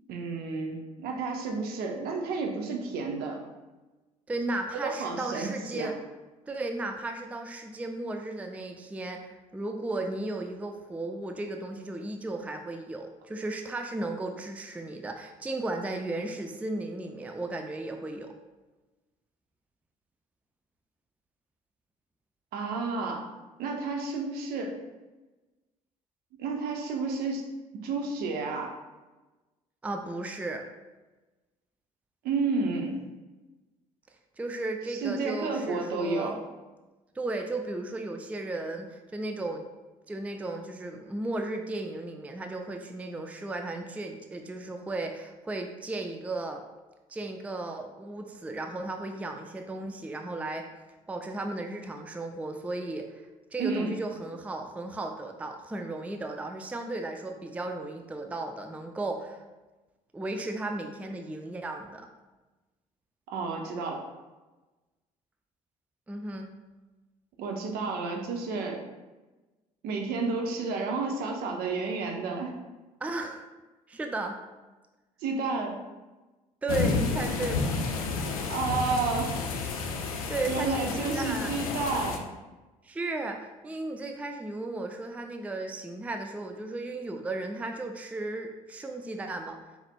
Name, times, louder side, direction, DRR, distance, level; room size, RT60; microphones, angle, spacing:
voice 1, 0.1-3.4 4.8-6.0 22.5-23.3 23.6-24.8 26.4-27.5 27.8-28.7 32.2-33.0 34.9-36.4 53.6-53.9 63.3-64.1 67.4-68.8 69.8-72.5 75.2-75.8 78.5-79.4 80.5-82.3, right 4 dB, 60° right, 2 dB, 0.7 m, -31 dB
voice 2, 4.3-5.9 6.5-18.3 29.8-30.7 34.4-36.4 37.2-39.7 40.1-46.6 47.1-50.7 51.1-53.3 53.5-59.4 60.1-62.1 66.1-66.5 73.0-73.5 73.9-74.4 76.6-77.8 80.3-81.6 82.8-89.6, right 2 dB, 10° right, 4 dB, 0.4 m, -35 dB
sound 1, 76.7-82.2, left 4 dB, 80° left, 0.4 m, -31 dB
4.2 x 4.0 x 2.2 m, 1.2 s
hypercardioid pair, 50°, 18 cm